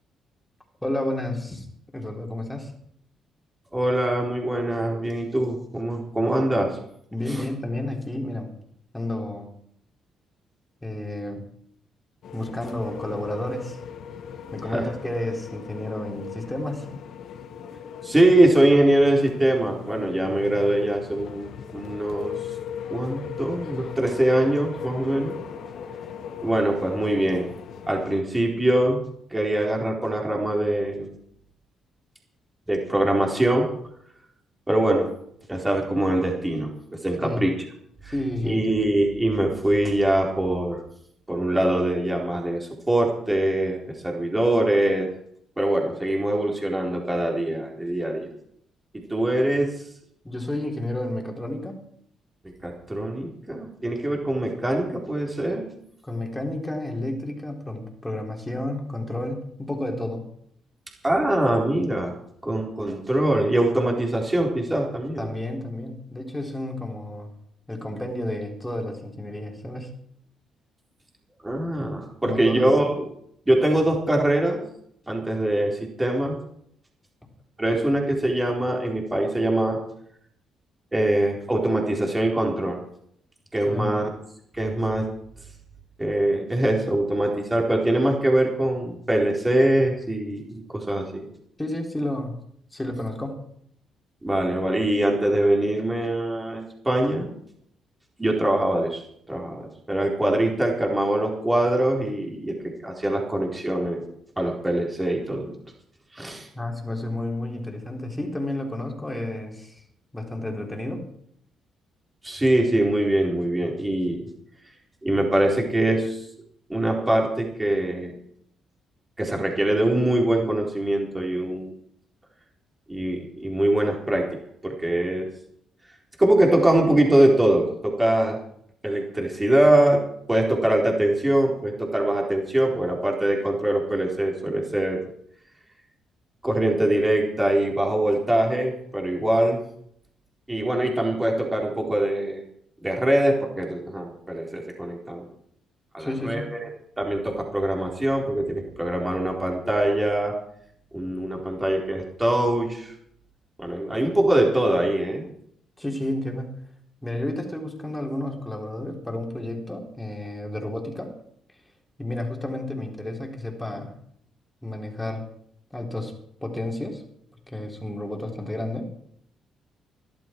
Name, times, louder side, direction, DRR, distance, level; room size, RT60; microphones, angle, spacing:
voice 1, 0.8-1.7 1.9-2.7 7.1-8.5 8.9-9.5 10.8-11.5 12.3-13.8 14.5-16.9 37.2-37.4 38.1-38.7 50.2-51.8 56.0-60.3 65.2-67.3 67.7-70.0 72.2-72.8 83.7-84.0 91.6-92.4 92.7-93.5 106.3-109.8 110.1-111.1 146.0-146.6 155.8-156.7 157.0-161.1 162.0-164.0 164.6-165.3 165.7-167.0 167.5-168.9, left 1 dB, 10° left, 1 dB, 4.0 m, -31 dB
voice 2, 3.7-6.7 7.3-7.4 14.7-14.9 18.0-22.3 22.9-25.4 26.4-27.5 27.9-29.0 29.3-31.1 32.7-33.7 34.7-35.1 35.5-37.5 38.0-38.1 38.4-40.8 41.3-45.1 45.6-48.3 49.1-49.7 52.6-55.7 61.0-62.1 62.4-65.3 71.4-72.9 73.5-74.6 75.1-76.4 77.6-79.8 80.9-82.8 83.5-84.1 84.5-85.1 86.0-91.2 94.2-97.3 98.2-99.6 99.9-102.6 102.8-104.0 104.4-105.5 106.1-106.5 112.2-114.3 115.0-116.3 116.7-118.1 119.2-121.7 122.9-124.3 124.6-125.3 126.2-128.4 128.8-130.0 130.3-135.0 136.4-139.6 140.5-142.4 142.8-145.2 145.9-146.7 147.0-150.3 150.9-152.9 153.6-155.3, right 1 dB, 15° right, 0 dB, 4.0 m, -23 dB
sound 1, 12.2-28.2, left 7 dB, 70° left, 1.5 m, -38 dB
19.5 x 12.5 x 4.6 m, 0.69 s
cardioid pair, 90°, 0 cm